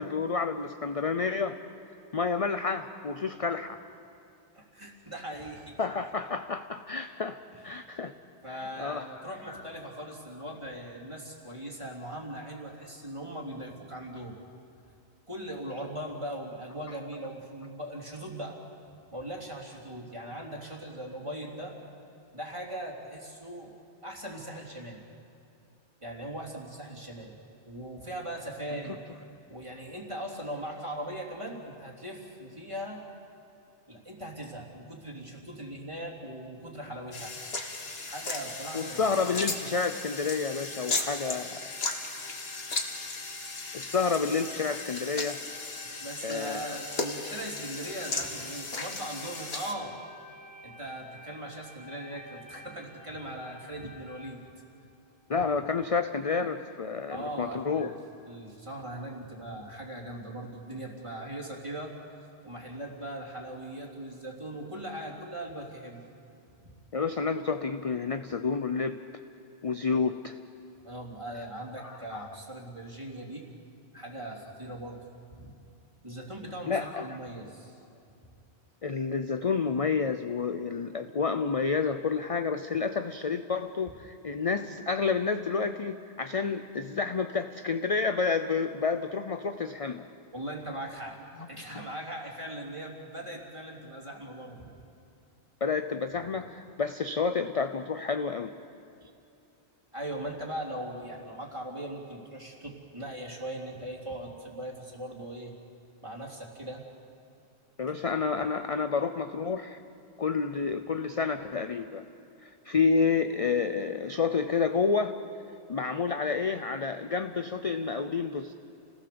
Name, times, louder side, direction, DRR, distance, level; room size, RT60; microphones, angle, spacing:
voice 1, 0.0-1.6 2.1-3.8 5.8-7.4 7.6-8.1 8.6-9.0 9.5-9.6 28.9-29.0 38.7-41.6 43.7-45.4 46.2-46.8 55.3-57.9 66.9-69.0 69.6-70.4 71.8-72.3 76.7-77.1 78.8-90.1 95.6-98.5 107.8-109.8 110.2-112.1 112.4-115.2 115.7-118.5, left 5 dB, 40° left, 8 dB, 0.6 m, -29 dB
voice 2, 4.5-5.8 7.5-7.7 8.4-14.4 15.3-18.6 19.1-21.8 22.3-23.7 24.0-25.0 26.0-27.4 27.6-29.0 29.5-33.0 33.9-37.3 38.1-39.6 45.8-50.0 50.6-54.4 57.1-58.0 58.2-61.9 62.4-66.0 66.6-66.7 69.9-70.0 70.8-73.4 73.9-75.0 75.4-75.5 76.0-77.8 90.3-91.2 91.5-94.7 99.9-105.5 106.0-106.8, right 1 dB, 25° right, -1 dB, 3.3 m, -40 dB
sound 1, 37.1-49.7, left 3 dB, 60° left, 1.9 m, -36 dB
sound 2, 38.8-54.3, left 2 dB, 5° left, 2.7 m, -52 dB
29.5 x 18.5 x 7.0 m, 2.8 s
omnidirectional pair, 1.2 m